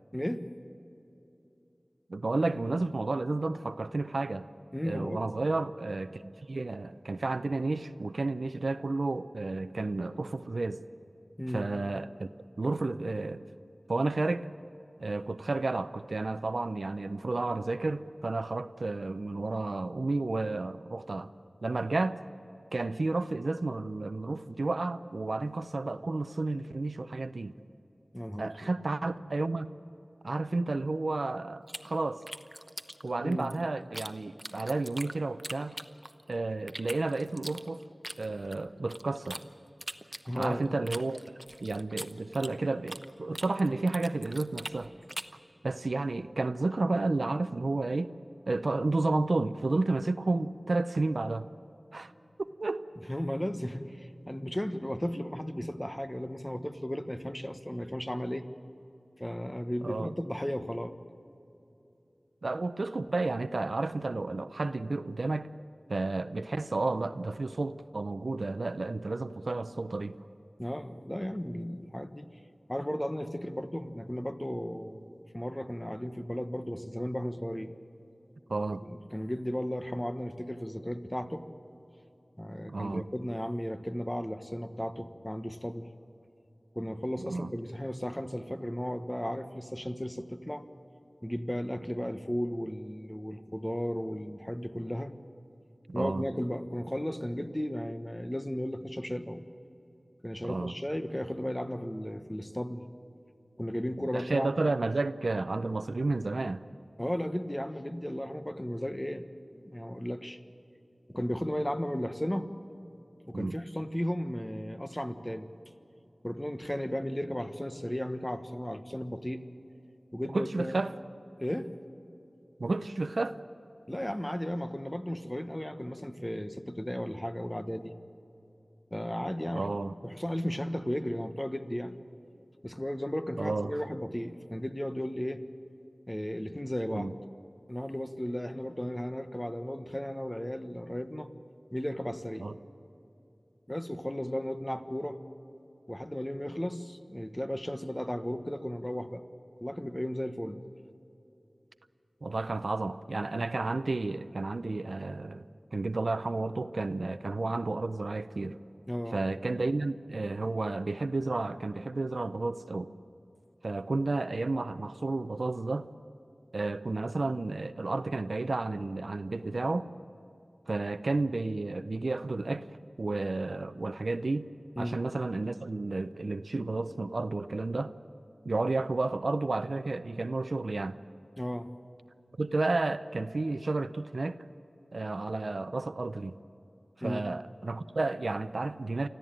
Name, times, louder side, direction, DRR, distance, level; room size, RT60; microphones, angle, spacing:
voice 1, 2.1-4.5 4.8-6.2 6.5-10.8 11.5-13.4 13.9-14.5 15.0-21.3 21.6-22.2 22.7-27.5 28.4-29.7 30.2-32.2 33.0-35.8 36.3-37.8 38.2-39.4 40.4-41.2 41.6-44.9 45.6-48.1 48.5-51.5 51.9-52.1 52.6-52.8 59.8-60.1 62.4-65.5 65.9-70.2 78.5-78.8 82.7-83.0 87.2-87.5 95.9-96.3 100.4-100.7 104.1-106.6 113.3-113.6 120.3-121.0 122.6-123.4 129.5-129.9 133.4-133.8 136.9-137.1 142.4-142.5 152.2-158.6 159.1-162.9 163.6-165.9 166.5-169.9 170.7-172.7 173.0-174.5 174.8-177.9 178.4-181.0 182.4-184.4 184.9-186.3 187.0-189.1, right 3 dB, 85° right, 12 dB, 0.6 m, -31 dB
voice 2, 4.7-5.3 11.4-11.7 28.1-28.7 33.2-33.5 40.3-40.7 53.1-58.5 59.2-61.0 70.6-72.3 72.7-77.7 78.7-81.5 82.4-85.9 86.7-90.6 91.2-95.2 95.9-99.4 100.2-102.8 103.6-104.5 107.0-109.3 109.5-110.4 111.1-112.5 113.3-115.5 116.2-119.4 120.1-120.8 121.4-121.7 123.9-127.9 128.9-129.7 130.0-132.0 132.6-135.4 136.1-137.1 137.7-141.3 141.7-142.5 143.7-145.2 145.9-149.2 149.6-150.6 158.9-159.2 174.8-175.0 181.4-181.7 187.0-187.2, equal, 15° left, 9 dB, 1.3 m, -35 dB
sound 1, 31.7-34.1 34.4-36.3 36.7-39.4 39.8-43.1 43.3-45.4, right 1 dB, 25° right, 0.9 m, -42 dB
25.0 x 15.0 x 9.0 m, 2.9 s
wide cardioid pair, 45°, 0 cm